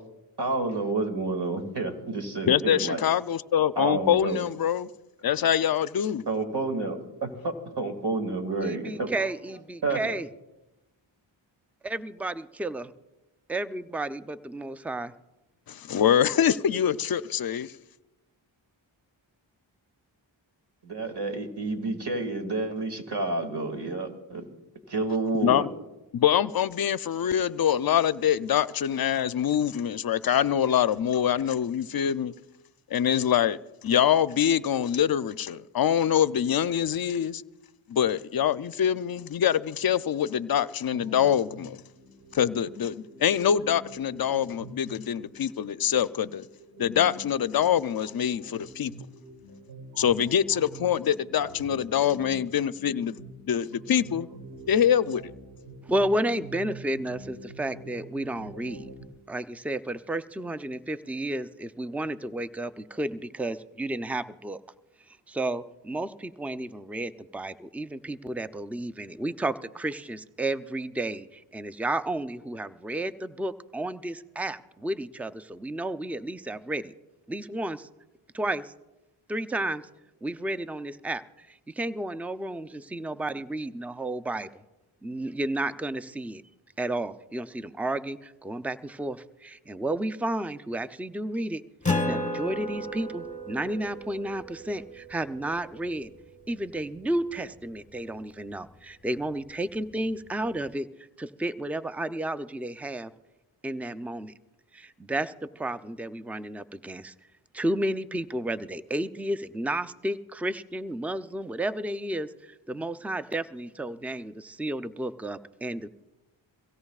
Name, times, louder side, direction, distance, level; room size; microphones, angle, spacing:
voice 1, 0.4-3.0 3.8-4.4 6.3-9.1 9.8-10.0 20.8-24.4 24.9-25.7, right 3 dB, 55° right, 2.3 m, -29 dB
voice 2, 2.5-4.9 5.2-6.2 15.7-17.7 25.4-25.7 26.1-32.3 32.9-33.6 33.8-37.4 37.9-41.8 42.3-46.5 46.8-48.9 50.0-53.1 53.5-54.3 54.7-55.3, left 9 dB, 50° left, 0.6 m, -24 dB
voice 3, 8.6-10.3 11.8-12.9 13.5-15.1 55.8-58.9 59.3-64.6 65.3-76.9 77.3-77.9 78.3-78.7 79.3-79.8 80.2-84.5 85.0-86.4 86.8-91.6 91.9-96.1 96.5-100.9 101.2-103.1 103.6-104.3 104.7-107.1 107.5-115.9, right 1 dB, 5° right, 0.5 m, -32 dB
sound 1, 40.9-59.1, right 1 dB, 80° right, 2.6 m, -46 dB
Acoustic guitar, 91.8-96.8, left 1 dB, 15° left, 1.2 m, -33 dB
23.5 x 16.5 x 2.4 m
cardioid pair, 45°, 49 cm